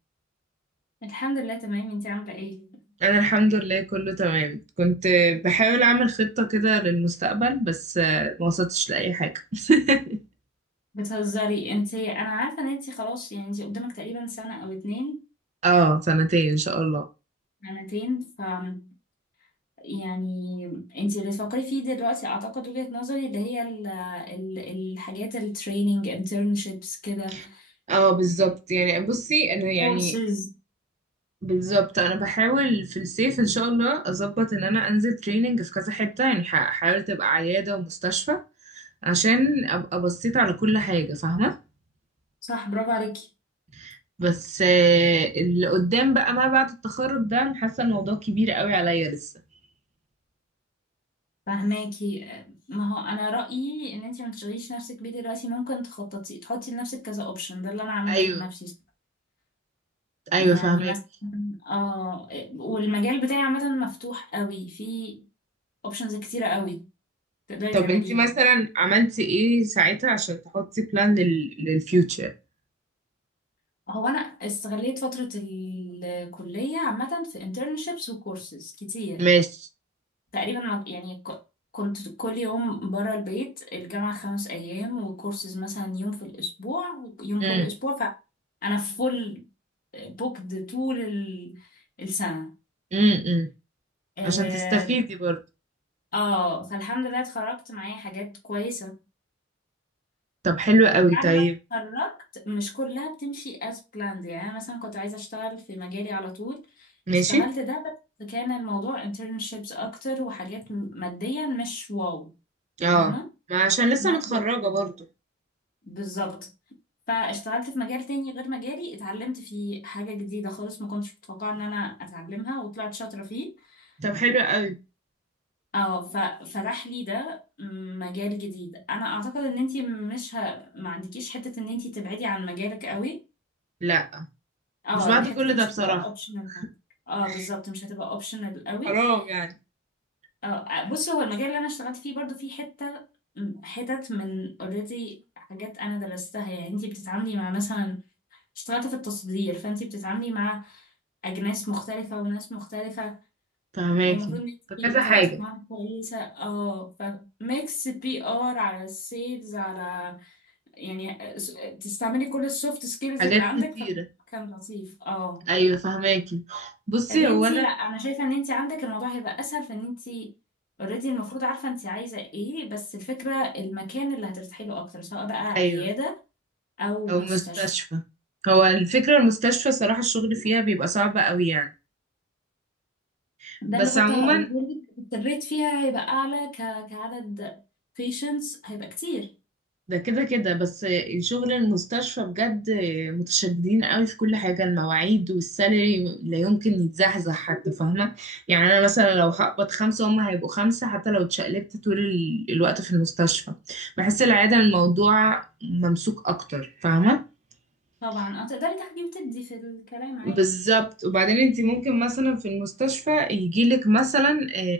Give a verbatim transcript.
الحمد لله تمام. انتي عاملة ايه؟ انا الحمد لله كله تمام. كنت بحاول اعمل خطة كده للمستقبل بس آه، ما وصلتش لاي حاجة. بتهزري انتي؟ انا عارفة ان انتي خلاص، يعني انتي قدامك تقريبا سنة او اتنين. اه، سنتين ان شاء الله. سنتين ف يعني انتي اللي تفكري فيه دلوقتي اعتقد وجهة نظري اللي هي ال ال الحاجات التريننج internships كده. اه بالظبط، يعني بصي انا يعني courses. بالظبط انا بحاول في الصيف ان شاء الله اظبط ان انا انزل تريننج في كذا حتة، يعني ح- احاول تبقى عيادة ومستشفى عشان ابقى بصيت على كل حاجة، فاهمة؟ صح، برافو عليكي. بس آه، اللي قدام بقى ما بعد التخرج ده انا حاسة الموضوع كبير قوي عليا لسه. فهماكي. ما هو انا رأيي ان انتي ما تشغليش نفسك بيه دلوقتي، ممكن تخططي تحطي لنفسك كذا اوبشن. ده اللي انا عملته ايوه، بنفسي. ايوه يعني فاهمك. مثلا اه والمجال بتاعي عامة مفتوح قوي، في اوبشنز كتيرة قوي تقدري طب انتي تعمليها. مثلا عملتي ايه ساعتها عشان تحطي بلان لل... للفيوتشر؟ هو انا استغليت فترة الكلية عامة في internships وكورسز كتير. ماشي. تقريبا ع- يعني ك- كنت كل يوم برا البيت، الجامعة خمس أيام، وكورسز مثلا يوم في الأسبوع، يوم كل امم. أسبوع. فأنا فول بوكد طول ال- السنة. امم. عشان اه. تستفيدي برضه. آه، فالحمد لله اتخرجت معايا حاجات كويسة. طب حلو آه، قوي. بعد ما طيب. اتخرجت مش كلها بتمشي as planned. يعني أنا مثلا كنت عايزة أشتغل في مجالي على طول، ماشي. اشتغلت ده، بس كان الموضوع internships أكتر وحاجات م- ماديا مش واو. اه، فاهمة؟ ما عشان لسه ماديا متخرجة برضه. بالظبط. فاشتغلت في مجال تاني غير مجالي، اتعلمت فيه حاجة جديدة خالص ما كنتش متوقعة ان انا اتعلمها، وطلعت شاطرة فيه. طب حلو قوي. اه ففتح لي ده مجال جديد. انا اعتقد ان انتي مش ه... ما عندكيش حتة ان انتي تبعدي عن مجالك قوي. لا، مش اه، بعد الحتة دي كل ده مش هتبقى بصراحة. اوبشنال عندك. اه بالظبط، مش هتبقى اوبشنال قوي. حرام يعني. اه بص، هو المجال اللي انا اشتغلت فيه برضو فيه حتة حتت من اوريدي حاجات انا درستها. يعني انتي بتتعاملي مع مثلا، اشتغلت في التصدير، فانتي بتتعاملي مع اجناس مختلفة وناس مختلفة. فهماكي. المفروض ان انتي فكذا طريقتك حاجة. معاهم كويسة. اه فميكس بي ار على السيلز على، يعني س- تستعملي كل السوفت سكيلز اللي حاجات عندك. كتيرة. فكان لطيف. اه ايوه فهماكي. بصي اللي هو انتي، لا، انا انا شايفة ان انتي عندك الموضوع هيبقى اسهل في ان انتي اوريدي المفروض عارفة انتي عايزة ايه، بس الفكرة المكان اللي هترتاحي له اكتر، سواء بقى ايوه، عيادة او او مستشفى. مستشفى. هو الفكرة المستشفى صراحة الشغل فيها بيبقى صعب قوي يعني. ده اللي بس كنت عموما هقوله لك، الريت فيها هيبقى اعلى ك... كعدد patients هيبقى كتير. ده كده كده، بس شغل المستشفى بجد متشددين قوي في كل حاجة، المواعيد والسالري لا يمكن يتزحزح حتى، فاهمة؟ يعني أنا مثلا لو هقبض خمسة هما هيبقوا خمسة حتى لو اتشقلبت طول ال- الوقت في المستشفى. بحس العيادة الموضوع ممسوك أكتر، فاهمة؟ طبعا اه، تقدري تاخدي وتدي في الكلام عادي. بالظبط. وبعدين انت ممكن مثلا في المستشفى يجيلك مثلا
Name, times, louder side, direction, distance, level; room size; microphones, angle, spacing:
voice 1, 1.0-2.7 10.9-15.2 17.6-18.9 19.8-27.7 29.8-30.5 42.5-43.3 51.5-58.7 60.4-65.2 65.8-66.8 67.5-68.3 73.9-79.2 80.3-81.4 81.7-88.1 88.6-89.4 89.9-91.6 92.0-92.5 94.2-95.0 96.1-98.9 100.7-101.4 101.7-102.2 102.4-107.8 108.2-112.3 112.9-113.3 114.0-114.4 115.8-116.5 117.1-123.8 125.7-133.2 134.8-136.5 137.1-139.0 140.4-143.0 143.3-148.0 148.6-150.8 151.2-153.2 154.0-154.5 154.8-160.3 160.8-164.0 164.3-165.5 167.1-170.3 170.8-176.2 176.8-177.7 183.6-187.6 188.0-189.3 208.0-210.5, left 1 dB, 50° left, 1.6 m, -30 dB
voice 2, 3.0-10.2 15.6-17.1 27.9-30.1 31.4-38.4 39.0-41.5 43.8-49.2 58.1-58.4 60.3-60.9 67.7-72.3 79.2-79.5 87.4-87.7 92.9-93.5 94.2-95.4 100.4-101.5 107.1-107.5 112.8-113.2 113.5-114.9 124.0-124.8 133.8-134.3 134.9-136.0 137.3-137.4 138.8-139.5 153.7-154.4 154.8-155.3 163.2-164.0 165.5-167.7 175.6-175.8 177.1-178.0 178.4-181.7 183.4-184.4 189.9-207.2 210.2-214.7, right 2 dB, 35° right, 0.6 m, -22 dB
4.9 x 3.6 x 2.3 m
head